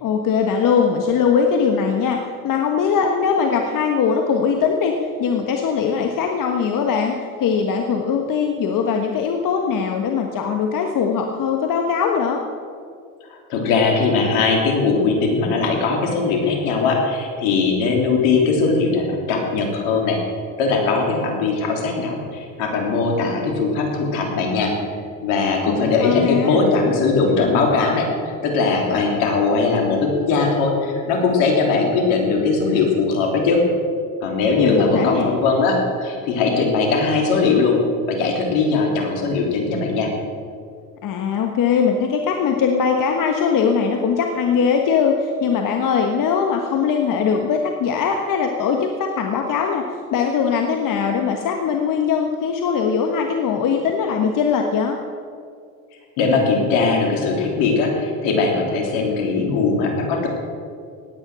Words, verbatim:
OK bạn luôn, mình sẽ lưu ý cái điều này nha. Mà không biết á, nếu mà gặp hai nguồn nó cùng uy tín đi, nhưng mà cái số liệu nó lại khác nhau nhiều á bạn, thì bạn thường ưu tiên dựa vào những cái yếu tố nào để mà chọn được cái phù hợp hơn với báo cáo vậy? Thực ra khi mà hai cái nguồn uy tín mà nó lại có cái số liệu khác nhau á, thì nên ưu tiên cái số liệu nào nó cập nhật hơn nè, tức là có cái phạm vi khảo sát rộng, hoặc là mô tả cái phương pháp thu thập này nha. Và cũng phải để ý là cái OK. bối cảnh sử dụng trong báo cáo này, tức là toàn cầu hay là một cái quốc gia thôi, nó cũng sẽ cho bạn quyết định được cái số liệu phù hợp đó chứ. Còn nếu như mà Được vẫn bạn còn nè. phân vân á, thì hãy trình bày cả hai số liệu luôn và giải thích lý do chọn số liệu chính cho bạn nha. À, OK, mình thấy cái cách mà trình bày cả hai số liệu này nó cũng chắc ăn ghê á chứ. Nhưng mà bạn ơi, nếu mà không liên hệ được với tác giả hay là tổ chức phát hành báo cáo nha, bạn thường làm thế nào để mà xác minh nguyên nhân khiến số liệu giữa hai cái nguồn uy tín nó lại bị chênh lệch vậy? Để mà kiểm tra được cái sự khác biệt á, thì bạn có thể xem kỹ nguồn á, nó có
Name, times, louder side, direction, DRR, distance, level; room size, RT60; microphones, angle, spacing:
voice 1, 0.0-12.4 25.8-26.6 34.5-35.3 41.0-49.8 50.1-55.0, left 6 dB, 50° left, 3 dB, 1.5 m, -21 dB
voice 2, 13.3-20.2 20.6-24.7 25.2-33.6 34.2-37.8 38.1-40.1 56.2-60.3, left 4 dB, 70° left, 1 dB, 3.5 m, -20 dB
17.5 x 9.7 x 6.2 m, 2.3 s
hypercardioid pair, 70°, 41 cm